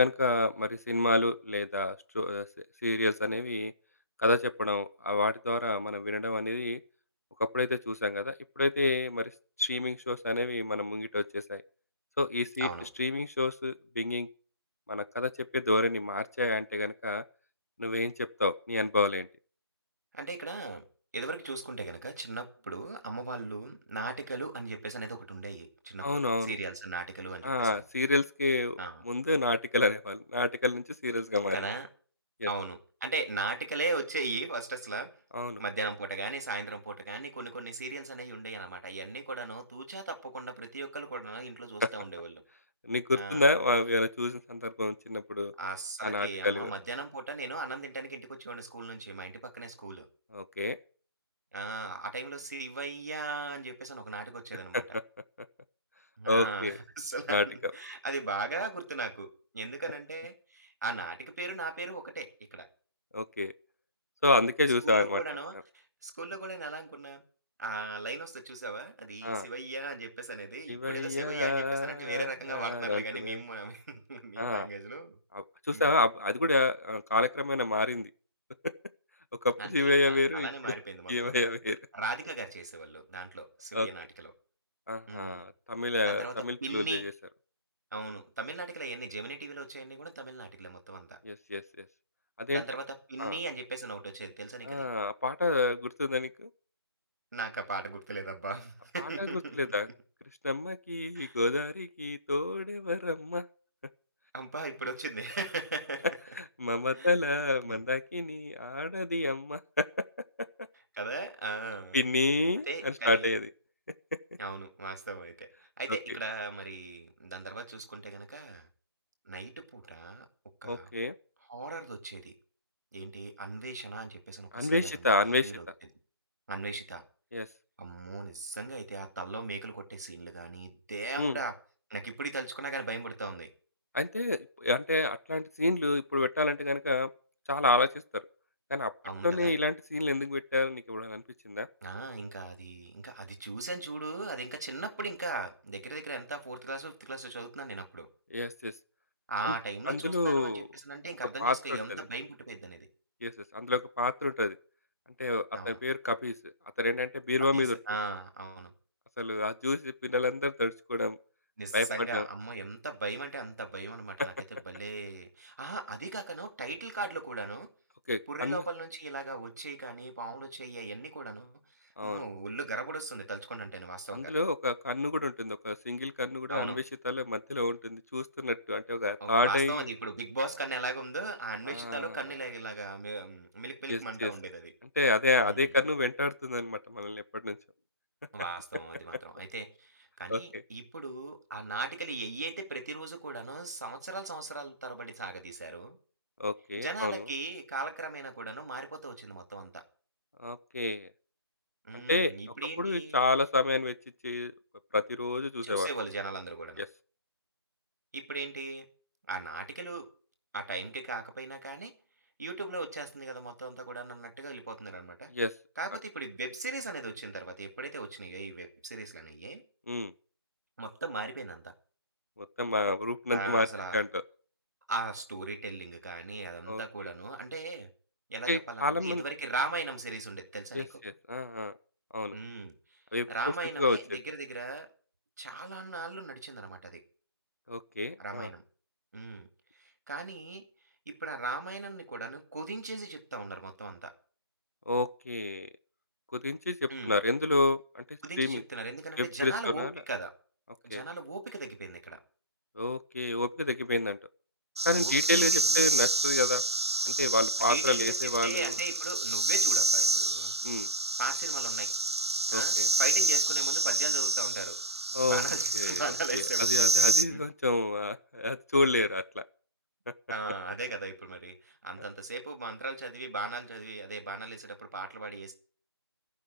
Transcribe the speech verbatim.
గనుక మరి సినిమాలు లేదా స్టో ఆహ్, సీ సీరియల్స్ అనేవి కథ చెప్పడం, ఆహ్, వాటి ద్వారా మనం వినడం అనేది ఒకప్పుడైతే చూసాం గదా! ఇప్పుడైతే మరి స్ట్రీమింగ్ షోస్ అనేవి మన ముంగిటొచ్చేసాయి. సో, ఈ సీ అవును. స్ట్రీమింగ్ షోస్, బింగింగ్ మన కథ చెప్పే ధోరణి మార్చాయంటే గనక నువ్వేం చెప్తావు? నీ అనుభవాలేంటి? అంటే ఇక్కడ ఇదివరకు చూసుకుంటే గనక చిన్నప్పుడు అమ్మ వాళ్ళు నాటికలు అని జెప్పేసనేది ఒకటుండేయి. చిన్నప్పుడు అవునవును. సీరియల్స్, నాటికలు అని ఆ! జెప్పేసని. సీరియల్స్‌కి ఆ! ముందే నాటికలనేవాళ్ళు. నాటికల నుంచి సీరియల్స్‌గా కదా! మారింది. యెస్. అవును. అంటే నాటికలే వచ్చేయి ఫస్టసల. అవును. మధ్యాహ్నం పూట గాని, సాయంత్రం పూట గాని కొన్ని కొన్ని సీరియల్స్ అనేయి ఉండేయనమాట. అయన్నీ కూడాను తూచా తప్పకుండా ప్రతి ఒక్కళ్ళు కూడాను ఇంట్లో చూస్తా ఉండేవాళ్ళు. నీకు ఆ! గుర్తుందా? అవేమైనా చూసిన సందర్భం చిన్నప్పుడు ఆ అస్సలకి నాటకాలు? అమ్మ మధ్యాహ్నం పూట నేను అన్నం తింటానికి ఇంటికొచ్చేవాడిని స్కూలు నుంచి. మా ఇంటి పక్కనే స్కూలు. ఓకే. ఆ! ఆ టైంలో 'శివయ్య' అని జెప్పేసని ఒక నాటికొచ్చేదనమాట. ఆ! ఓకే. అసల నాటికం. అది బాగా గుర్తు నాకు. ఎందుకనంటే, ఆ నాటిక పేరు, నా పేరు ఒకటే ఇక్కడ. ఓకే. సో, అందుకే స్కూలులో చూసావన్నమాట. కూడాను, ఆ! స్కూలులో గూడా నేనెలా అనుకున్నా, ఆ లైనొస్తది చూసావా? అది ఆ! 'శివయ్య' అని జెప్పేసనేది. ఇప్పుడేదో శివయ్య 'శివయ్య' అని జెప్పేసనంటే వేరే రకంగా వాడుతున్నారులే గానీ అంటూనే మీమ్ ఆ! మీమ్ లాంగ్వేజ్‌లో. అప్ చూసావా? హ్మ్. అప్ అది కూడా ఆహ్, కాలక్రమేణా మారింది. ఒకప్పుడు అంతే శివయ్య ఇంగ. వేరు. అలానే ఇప్పుడు మారిపోయింది మొత్తం శివయ్య అంతా. వేరు. రాధిక గారు చేసేవాళ్ళు దాంట్లో 'శివయ్య' ఓకే. నాటికలో. ఆహా! హ్మ్. తమిళ దాని తర్వాత తమిళ్ తెలుగులో 'పిన్ని' చేశారు. అవును. తమిళ్ నాటికలయన్నీ జెమినీ టీవీలో వచ్చేయన్నీ గూడా తమిళ్ నాటికలే మొత్తం అంతా. యెస్. యెస్. యెస్. దాని అదేంటి? తర్వాత ఆ! 'పిన్ని' అని జెప్పేసని ఒకటొచ్చేది. తెలుసా ఆ! నీకది? ఆ పాట గుర్తుందా నీకు? నాకా పాట గుర్తులేదబ్బా! ఆ పాట గుర్తులేదా? కృష్ణమ్మకి గోదారికి తోడెవరమ్మ అబ్బా! ఇప్పుడొచ్చింది. మమతల హ్మ్. మందాకిని ఆడది అమ్మ. కదా! ఆ! పిన్ని అయితే అని కానీ స్టార్ట్ అయ్యేది. అవును. వాస్తవం అయితే. అయితే ఓకే. ఇక్కడ మరి దాని తర్వాత చూసుకుంటే గనక నైట్ పూట ఒక ఓకే. హారర్‌దొచ్చేది. ఏంటి 'అన్వేషణ' అని చెప్పేసని ఒక సీరియల్ 'అన్వేషిత', అనమాట. ఈటీవీలో 'అన్వేషిత'. వచ్చేది. 'అన్వేషిత' యెస్. అమ్మో! నిజంగా అయితే ఆ తలలో మేకులు కొట్టే సీన్‌లు గాని, హ్మ్. దేవుడా! నాకిప్పటికి తలుచుకున్నా గాని భయం పుడతా ఉంది. అయితే ఇప్ అంటే అట్లాంటి సీన్‌లు ఇప్పుడు పెట్టాలంటే గనక చాలా ఆలోచిస్తారు. కానీ అవును అప్పట్లోనే కదా! ఇలాంటి సీన్‌లు ఎందుకు పెట్టారు నీకెప్పుడైనా అనిపిచ్చిందా? ఆ! ఇంకా అది ఇంకా అది చూసాను చూడు. అది ఇంకా చిన్నప్పుడు ఇంకా దగ్గర దగ్గర ఎంత ఫోర్త్ క్లాసో, ఫిఫ్త్ క్లాసో చదువుతున్నాను నేనప్పుడు. యెస్. యెస్. ఆ అన్ టైంలో అందులో చూస్తున్నాను అని చెప్పేసనంటే ఇంక ఒక అర్థం చేసుకో ఎంత పాత్రుంటది. భయం పుట్టిపోయిద్దనేది. యెస్. యెస్. అందులో ఒక పాత్రుంటది. అంటే అతని అవును. పేరు కపీస్. అతనేంటంటే బీరువా మీద 'కబీస్' ఆ! ఉంటాడు. అవును. అసలు అది చూసి పిల్లలందరూ తడుచుకోవడం, నిజంగా భయపడడం. అమ్మో! ఎంత భయమంటే అంత భయమనమాట. నాకైతే భలే అహా! అది కాకను టైటిల్ కార్డ్‌లో కూడాను ఓకే. పుర్రె అన్ని లోపల నుంచి ఇలాగా వచ్చేయి కానీ, పాములొచ్చేయి అయన్నీ కూడాను అమ్మో! అవును. ఒళ్ళు గరగబొడొస్తుంది తలుచుకుంటుంటేనే వాస్తవంగా. అందులో ఒక కన్ను గూడా ఉంటుంది. ఒక సింగిల్ కన్ను గూడా అవును. అన్వేషితలో మధ్యలో ఉంటుంది. చూస్తున్నట్టు అంటే ఒక ఓహ్! థర్డ్ ఐ వాస్తవం అది. ఇప్పుడు 'బిగ్ బాస్' కన్ను ఎలాగుందో, ఆ అన్వేషితలో కన్ను ఆ! ఇలాగ ఇలాగా మె మిలుకు యెస్. మిలుకుమంటా యెస్. ఉండేదది. అంటే అదే, అదే హ్మ్. కన్ను వెంటాడుతుందన్నమాట మనల్ని ఎప్పటినుంచో. వాస్తవం అది మాత్రం. అయితే కానీ ఓకే. ఇప్పుడు ఆ నాటికలు ఎయ్యైతే ప్రతిరోజు కూడాను సంవత్సరాలు, సంవత్సరాల తరబడి సాగదీశారో, ఓకే. అవును. జనాలకి కాలక్రమేణా కూడాను మారిపోతూ వచ్చింది మొత్తం అంతా. ఓకే. అంటే హ్మ్. ఒకప్పుడు ఇప్పుడేంటి చాలా సమయాన్ని వెచ్చించి ప్రతిరోజు చూసేవారు. చూసేవాళ్ళు జనాలందరూ గూడాను. యెస్. ఇప్పుడేంటి ఆ నాటికలు ఆ టైంకి కాకపోయినా కానీ, యూట్యూబ్‌లో వచ్చేస్తుంది గదా! మొత్తం అంతా కూడాను అన్నట్టుగా ఎళ్ళిపోతున్నారనమాట. యెస్. కాకపోతే ఇప్పుడు ఈ వెబ్ సీరీస్ అనేదొచ్చిన తర్వాత ఎప్పుడైతే వచ్చినాయో ఈ వెబ్ సీరీస్‌లనేయి హ్మ్. మొత్తం మారిపోయిందంతా. మొత్తం మా ఆ! రూపునంతా అసల మార్చేసాయంటావు. ఆ స్టోరీ టెల్లింగ్ కానీ అదంతా ఓకే. కూడాను అంటే ఎలా అంటే చాలా చెప్పాలనంటే మంది ఇదివరకి 'రామాయణం' సీరీస్ ఉండేది తెలుసా యెస్. నీకు? యెస్. ఆ! ఆ! అవును. హ్మ్. అవి ఎపిసోడ్స్ ఎపిసోడ్స్‌గా 'రామాయణమే' వచ్చేది. దగ్గర దగ్గర చాలా నాళ్ళు నడిచిందనమాట అది. ఓకే. ఆ! 'రామాయణం.' హ్మ్. కానీ ఇప్పుడు ఆ 'రామాయణంని' కూడాను కుదించేసి చెప్తా ఉన్నారు మొత్తం అంతా. ఓకే. కుదించి హ్మ్. చెప్తున్నారు. ఎందులో? అంటే కుదించి స్ట్రీమింగ్ చెప్తున్నారు. ఎందుకనంటే వెబ్ జనాల సీరీస్‌లోనా? ల ఓపిక కదా! ఓకే. జనాల ఓపిక తగ్గిపోయిందిక్కడ. ఓకే. ఓపిక తగ్గిపోయిందంటావు. కానీ డీటెయిల్‌గా చెప్తే నచ్చుతది గదా! అంటే వాళ్ళు డీటెయిల్‌గా చెప్తే పాత్రలేసేవాళ్ళు అంటే ఇప్పుడు నువ్వే చూడబ్బా ఇప్పుడు. హ్మ్. పాత సినిమాలున్నాయి. ఆ! ఓకే. ఫైటింగ్ చేసుకునే ముందు పద్యాలు చదువుతా ఉంటారు. బాణాలు ఓకే. ఓకే. బాణాలేసే అది ముందు. అది అది హ్మ్. కొంచెం ఆహ్, అది చూడలేరు అట్లా. ఆ! అదే కదా! ఇప్పుడు మరి. అంతంత సేపు మంత్రాలు చదివి, బాణాలు చదివి అదే బాణాలేసేటప్పుడు పాటలు పాడి ఏసి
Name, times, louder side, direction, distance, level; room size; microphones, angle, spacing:
voice 1, 0.0-3.7 4.2-6.8 7.4-9.3 9.6-11.6 12.2-12.7 13.0-14.3 14.9-17.2 17.8-19.3 26.0-26.5 27.4-28.8 29.0-31.7 32.4-32.5 35.3-35.6 41.8-41.9 42.8-45.5 46.0-46.7 50.3-50.8 54.7-54.8 56.3-56.8 57.3-57.7 63.1-63.5 64.2-65.2 69.2-69.5 70.7-73.4 74.4-74.7 75.3-78.1 79.4-80.7 81.1-81.8 83.7-83.9 84.9-87.1 91.2-91.9 92.4-92.6 93.2-93.4 94.6-96.5 99.0-99.9 100.4-103.4 106.4-109.9 111.9-113.5 120.6-121.1 124.5-125.5 127.3-127.5 131.2-131.4 133.9-137.1 137.5-138.2 138.7-138.9 139.2-141.7 148.3-148.7 149.4-149.5 149.9-150.7 151.4-152.0 153.2-154.6 155.2-156.5 156.8-157.8 159.2-161.2 161.7-162.3 168.1-168.6 172.0-172.2 174.1-179.9 181.7-182.2 183.9-184.3 185.0-187.6 190.3-190.6 196.4-197.2 200.4-201.1 201.9-202.3 202.8-203.9 204.2-204.5 204.9-205.9 206.8-206.9 215.3-215.5 219.9-220.1 222.4-223.7 223.9-224.2 226.7-226.8 228.5-229.2 230.7-231.7 232.1-232.4 233.1-233.3 233.8-234.0 237.7-238.5 244.9-245.7 246.3-248.6 249.2-249.9 250.9-251.0 252.8-254.2 254.8-256.6 257.1-258.7 260.6-260.9 262.5-262.9 265.1-265.4 265.8-266.0 266.3-269.4, left 2 dB, 35° left, 0.5 m, -29 dB
voice 2, 20.1-20.8 21.1-27.8 28.8-29.0 31.5-31.9 32.5-35.1 35.6-42.4 43.1-43.5 45.6-50.1 51.5-54.8 56.2-59.3 59.5-62.7 64.8-65.5 66.0-67.2 67.6-75.2 75.7-76.0 79.6-81.4 81.9-84.3 85.1-85.5 86.0-87.0 87.9-91.2 92.5-94.9 97.3-99.7 101.1-101.4 104.3-106.1 106.9-107.1 107.6-107.8 110.9-112.0 112.7-113.3 114.4-115.5 115.8-118.7 119.3-120.3 120.6-120.9 121.5-122.3 122.9-125.7 126.5-127.0 127.8-131.5 131.9-133.5 139.0-139.6 141.8-148.1 149.3-152.9 155.5-155.8 157.5-158.7 161.6-164.3 164.7-167.7 168.3-174.3 176.5-176.8 179.2-184.7 185.4-185.7 188.3-196.0 196.8-199.8 201.8-203.2 205.6-206.8 208.1-208.9 209.3-210.1 210.5-211.9 212.4-215.3 215.8-219.6 220.8-221.7 223.3-224.0 224.9-227.9 228.3-231.0 232.3-232.7 233.3-234.9 235.4-237.0 238.2-238.6 239.1-239.5 239.8-240.6 241.1-244.1 246.9-247.2 248.2-250.3 250.8-252.2 255.0-255.8 257.6-258.1 258.4-260.5 261.2-261.9 262.5-264.8 265.1-266.9 267.3-267.5 270.3-275.5, right 3 dB, 40° right, 2.1 m, -38 dB
sound 1, 254.8-267.2, right 3 dB, 85° right, 1.2 m, -28 dB
14.0 x 5.7 x 8.9 m
figure-of-eight pair, 175°, 13 cm